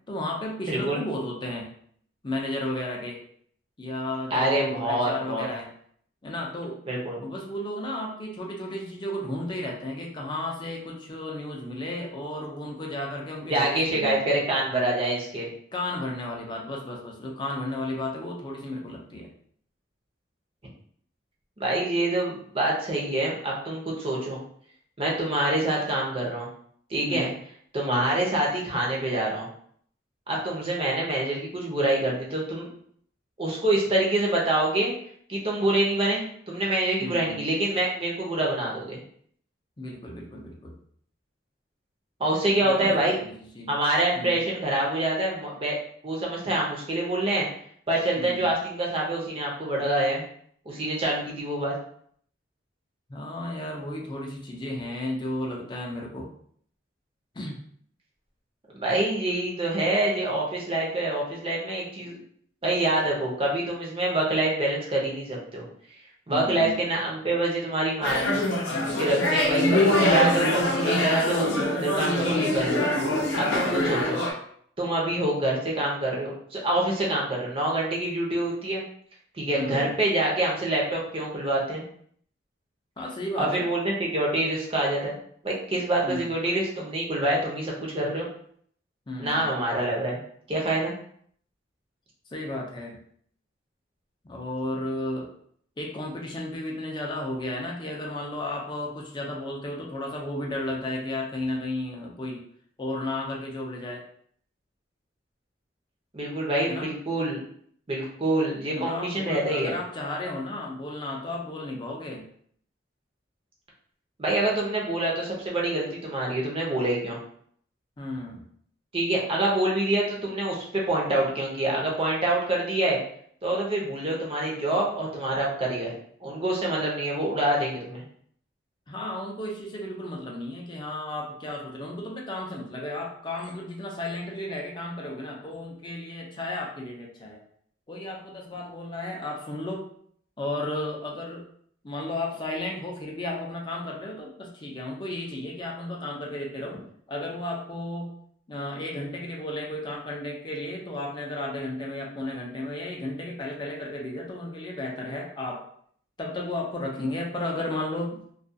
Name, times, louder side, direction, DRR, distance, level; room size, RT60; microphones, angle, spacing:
voice 1, 0.1-1.7 2.2-3.2 3.8-5.7 6.2-6.8 7.2-14.2 15.7-19.3 27.1-27.3 37.0-37.4 39.8-40.8 42.5-43.7 44.1-44.3 48.2-48.5 53.1-56.3 57.3-57.6 66.3-66.8 79.5-79.9 83.0-83.7 86.0-86.3 89.1-89.5 92.3-93.0 94.2-95.3 95.8-102.4 102.8-104.0 106.7-106.9 108.7-112.3 118.0-118.4 128.9-137.4 137.9-139.9 140.4-141.5 141.8-146.8 147.1-148.2 148.5-155.7 156.2-158.2, left 1 dB, 25° left, 0 dB, 0.4 m, -33 dB
voice 2, 0.7-1.0 4.3-5.5 6.9-7.2 13.5-15.5 21.6-24.4 25.0-26.5 26.9-27.3 27.7-29.5 30.3-32.7 33.4-34.9 35.3-39.0 42.2-43.2 43.7-45.8 46.0-47.5 47.9-50.2 50.7-51.7 58.8-62.2 62.6-65.7 66.3-68.2 69.0-72.8 73.3-74.2 74.8-78.8 79.4-81.8 83.4-85.2 85.4-88.3 89.2-90.2 90.5-90.9 106.1-107.4 107.9-109.7 114.2-117.2 118.9-123.0 123.4-125.9 126.2-128.0, right 1 dB, 30° right, -3 dB, 0.6 m, -26 dB
sound 1, 68.0-74.3, left 1 dB, 75° left, 0.5 m, -24 dB
2.3 x 2.2 x 2.6 m, 0.62 s
head